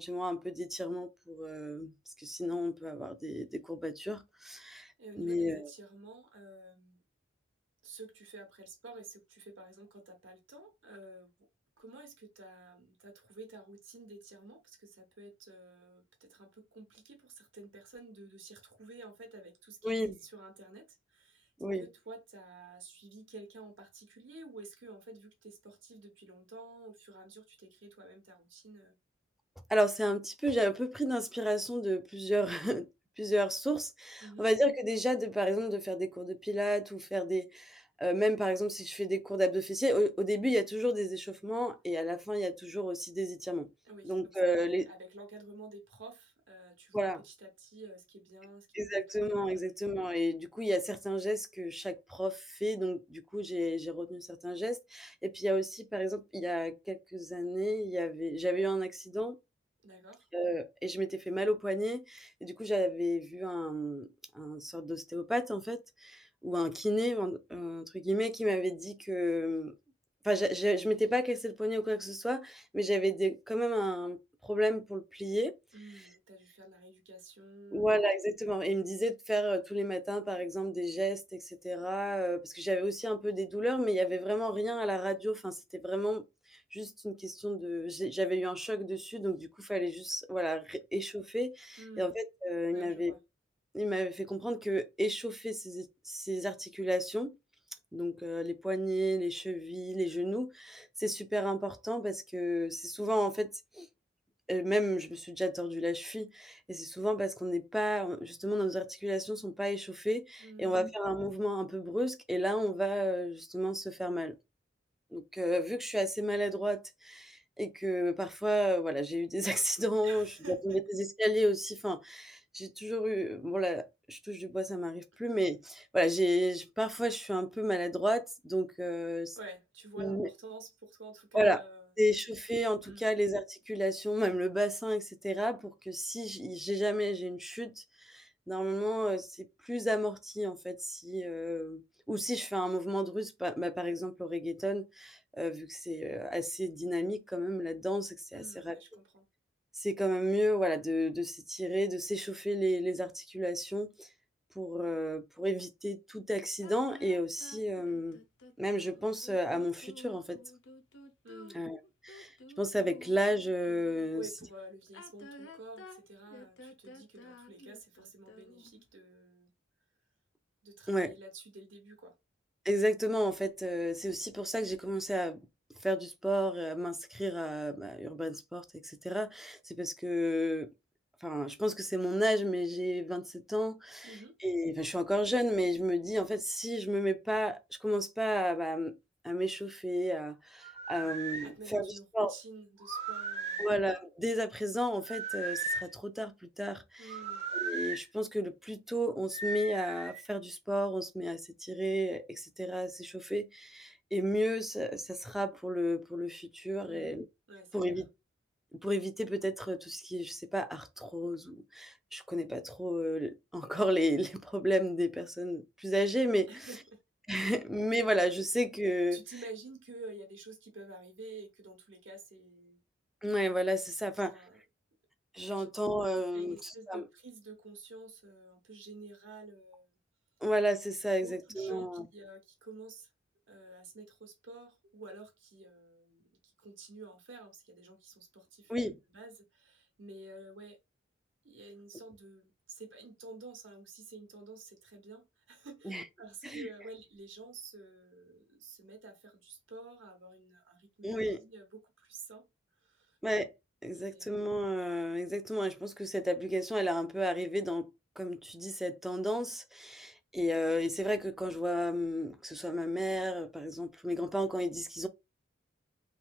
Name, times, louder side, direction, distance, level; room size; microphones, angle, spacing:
voice 1, 0.0-4.9 5.2-5.7 19.8-20.2 21.6-21.9 29.7-32.9 33.2-43.7 44.0-44.9 46.9-47.2 48.7-59.4 60.3-64.1 64.3-69.8 70.2-75.5 77.7-86.2 86.7-93.1 93.7-97.3 97.9-103.5 103.8-103.9 104.5-114.4 115.1-129.4 130.0-130.3 131.3-131.6 132.0-148.7 149.8-154.1 154.6-158.2 158.6-160.4 161.5-161.8 162.0-162.3 162.6-164.2 170.9-171.1 172.7-175.4 175.8-180.7 181.2-184.1 184.4-189.0 189.2-192.3 193.6-197.1 197.5-207.2 207.7-208.1 208.8-216.7 217.3-219.2 223.2-224.3 225.3-227.0 230.4-232.0 238.7-239.0 245.9-246.0 246.4-246.7 251.0-251.4 253.2-253.5 253.8-257.9 258.2-265.1, equal, ahead, 0.3 m, -32 dB
voice 2, 5.0-7.0 7.8-11.3 11.8-20.8 21.1-28.9 34.2-34.5 43.8-48.7 48.9-49.2 49.5-49.7 59.8-60.3 75.7-78.0 91.8-92.2 92.7-93.2 110.4-110.9 120.0-120.8 129.4-132.3 132.8-133.1 148.3-149.3 161.2-161.7 164.1-169.5 170.6-172.1 184.0-184.4 191.0-193.9 197.0-197.4 206.8-207.2 207.5-208.0 216.5-217.0 219.1-222.8 224.2-224.6 225.5-225.7 226.1-229.9 231.2-233.1 233.5-240.8 241.4-252.5 252.8-253.2 253.9-254.5, right 3 dB, 80° right, 0.9 m, -50 dB
sound 1, 156.6-164.1 164.8-168.8, left 1 dB, 75° left, 0.6 m, -52 dB
sound 2, 190.6-191.5 192.8-193.7 195.0-195.9 197.1-198.0 199.3-200.2, right 3 dB, 35° right, 0.6 m, -36 dB
3.0 x 2.7 x 2.2 m
head